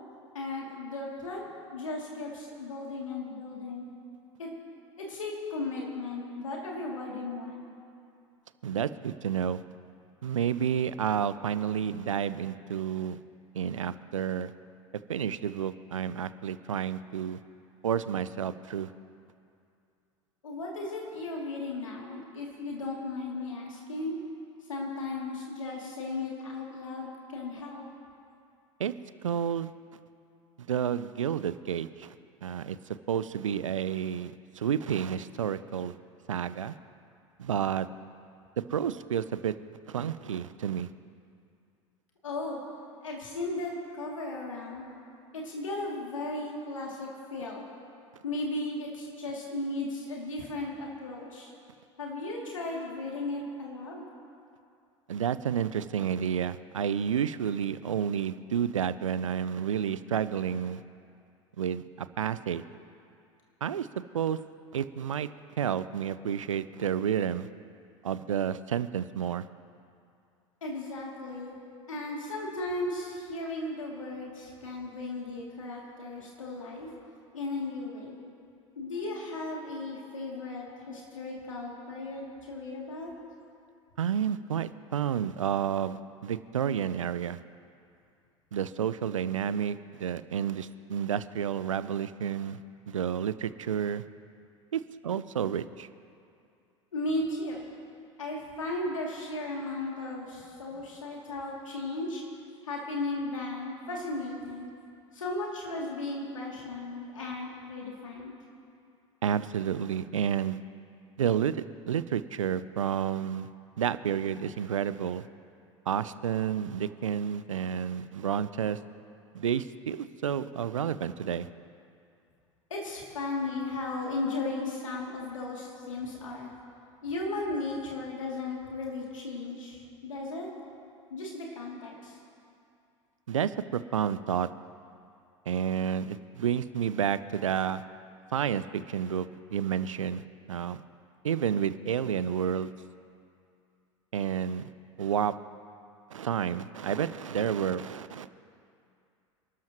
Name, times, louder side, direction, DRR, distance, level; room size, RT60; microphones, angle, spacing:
voice 1, 0.3-1.4 1.7-3.9 4.4-4.5 5.0-7.7 20.4-24.2 24.7-27.8 42.2-42.6 43.0-44.9 45.3-47.6 48.2-51.5 52.0-54.0 70.6-71.6 71.9-76.9 77.3-78.2 78.8-83.1 96.9-97.7 98.2-102.2 102.6-104.7 105.1-108.3 122.7-126.5 127.0-130.5 131.1-132.2, left 2 dB, 80° left, -2 dB, 2.8 m, -36 dB
voice 2, 8.6-9.6 10.2-13.2 13.5-14.5 15.1-17.4 17.8-18.9 28.8-28.9 29.2-29.7 30.7-32.1 32.4-32.8 33.1-35.9 36.3-36.8 37.4-37.9 38.7-39.5 39.9-40.9 55.1-60.8 61.6-62.6 63.6-63.9 64.1-64.4 64.7-65.3 65.6-67.5 68.0-69.5 84.0-87.4 88.5-92.6 92.9-94.0 94.7-95.9 109.2-110.6 111.2-113.5 113.8-115.2 115.9-118.8 119.3-121.5 133.3-134.5 135.5-137.8 138.3-139.3 139.5-140.2 140.5-140.8 141.2-142.7 144.1-144.7 145.0-145.3 146.1-148.3, right 8 dB, 80° right, 15 dB, 0.5 m, -30 dB
28.0 x 12.5 x 3.0 m, 2.5 s
figure-of-eight pair, 75°, 16 cm